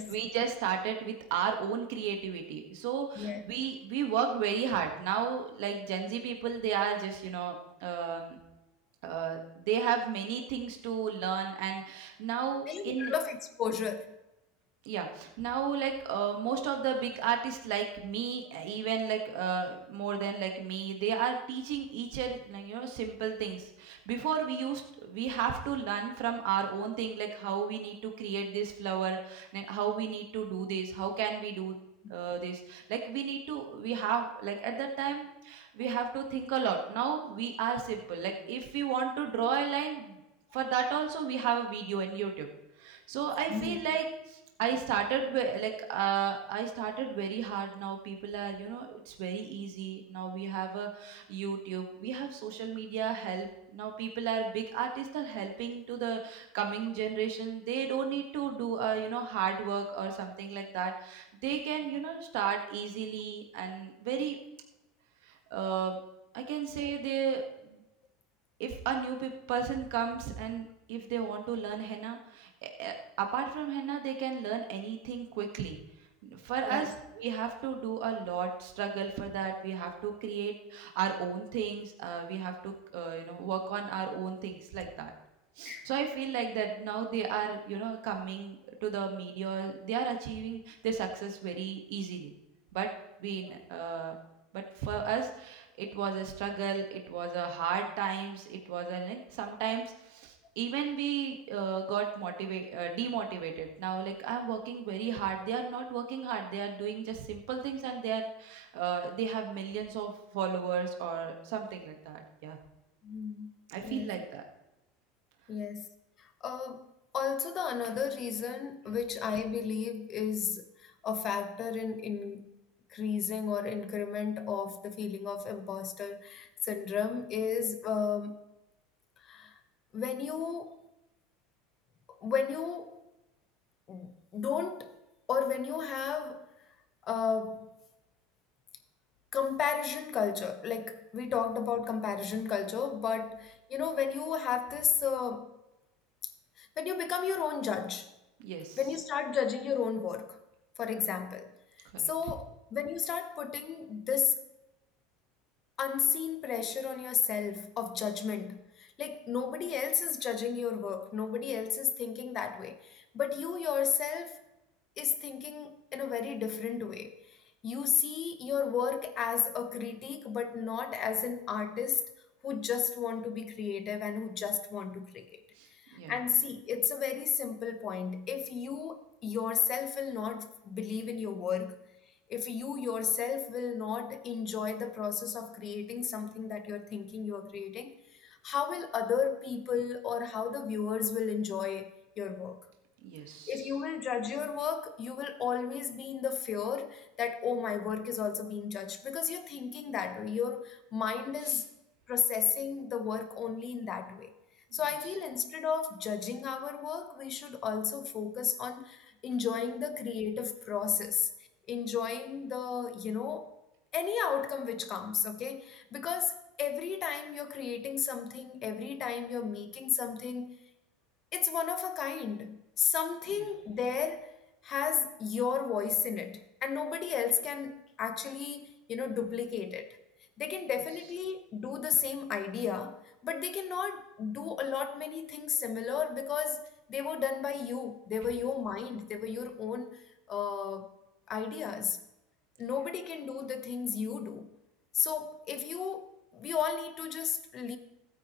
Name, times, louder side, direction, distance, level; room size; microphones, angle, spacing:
voice 1, 0.0-7.5 7.8-8.4 9.0-13.1 14.8-31.7 32.1-40.2 40.5-42.5 42.8-64.4 65.2-66.0 66.3-67.8 68.6-85.1 85.6-88.6 88.8-92.3 92.7-92.9 93.2-94.1 94.5-112.6 113.7-114.4 148.4-148.8 151.9-152.1 175.6-176.1 193.0-193.7 201.4-201.6 204.7-204.8, right 8 dB, 70° right, 1.4 m, -34 dB
voice 2, 12.7-14.1 43.5-43.8 76.6-76.9 85.6-85.9 113.0-113.5 113.8-114.2 115.5-115.9 116.2-116.9 117.1-122.5 122.9-128.4 129.2-129.5 129.9-130.8 132.1-133.0 133.9-135.0 135.3-136.5 137.0-137.7 139.3-145.5 146.6-148.1 148.8-150.4 150.8-154.5 155.8-164.4 165.0-167.4 167.6-172.1 172.4-175.4 175.9-181.8 182.3-187.9 188.2-191.9 192.2-192.6 193.5-201.7 202.1-204.3 204.7-211.3 211.7-213.5 213.9-220.6 221.3-224.3 224.6-230.0 230.4-240.9 241.3-242.0 242.6-244.5 244.9-247.8, left 7 dB, 30° left, 0.9 m, -33 dB
15.5 x 9.2 x 3.1 m
supercardioid pair, 155°, 0 cm